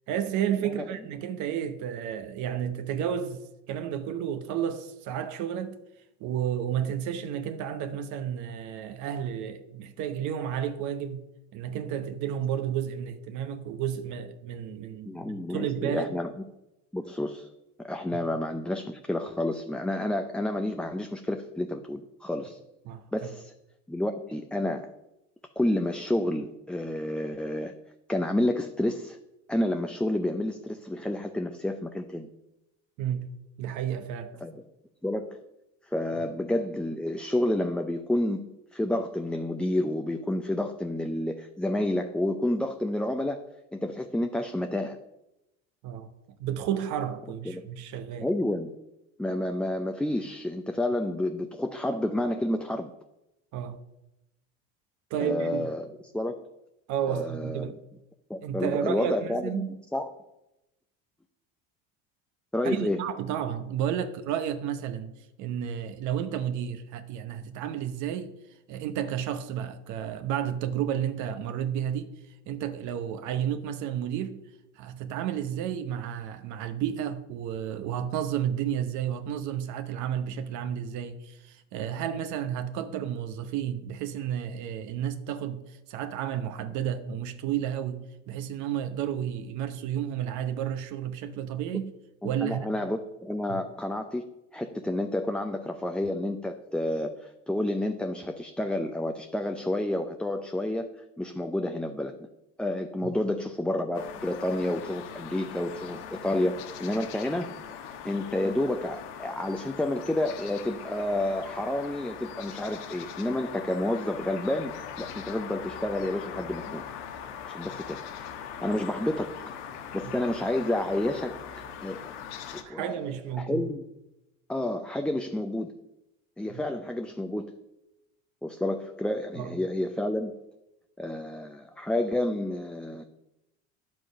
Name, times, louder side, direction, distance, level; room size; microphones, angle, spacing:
voice 1, 0.1-3.4 3.7-5.8 6.2-11.3 11.5-16.1 18.1-18.2 22.9-23.3 33.0-33.3 33.6-34.3 45.8-46.1 46.4-48.3 53.5-53.8 55.1-55.7 56.9-57.8 58.4-59.8 62.6-68.3 68.7-72.1 72.5-74.4 74.8-91.9 92.2-92.7 93.5-93.6 120.0-120.1 122.6-123.7 126.5-126.6 129.4-129.5, right 9 dB, 60° right, 0.9 m, -32 dB
voice 2, 15.1-16.3 16.9-17.5 17.8-22.6 23.1-23.5 23.9-24.9 25.6-27.7 28.1-29.2 29.5-32.3 34.4-34.6 35.0-35.4 35.9-43.4 43.7-45.0 47.4-47.6 48.2-48.7 49.2-52.9 55.2-55.9 56.1-56.4 57.1-57.7 58.3-60.1 62.5-63.0 91.7-91.8 92.2-94.2 94.5-102.3 102.6-107.6 108.0-114.7 115.0-116.8 117.4-118.0 118.6-119.3 119.9-121.4 121.8-122.1 122.5-123.1 123.4-123.8 124.5-125.8 126.4-127.5 128.4-130.4 131.0-133.0, left 1 dB, 5° left, 0.5 m, -30 dB
sound 1, 103.9-122.6, left 8 dB, 85° left, 1.3 m, -41 dB
9.7 x 7.6 x 5.1 m
supercardioid pair, 105°, 33 cm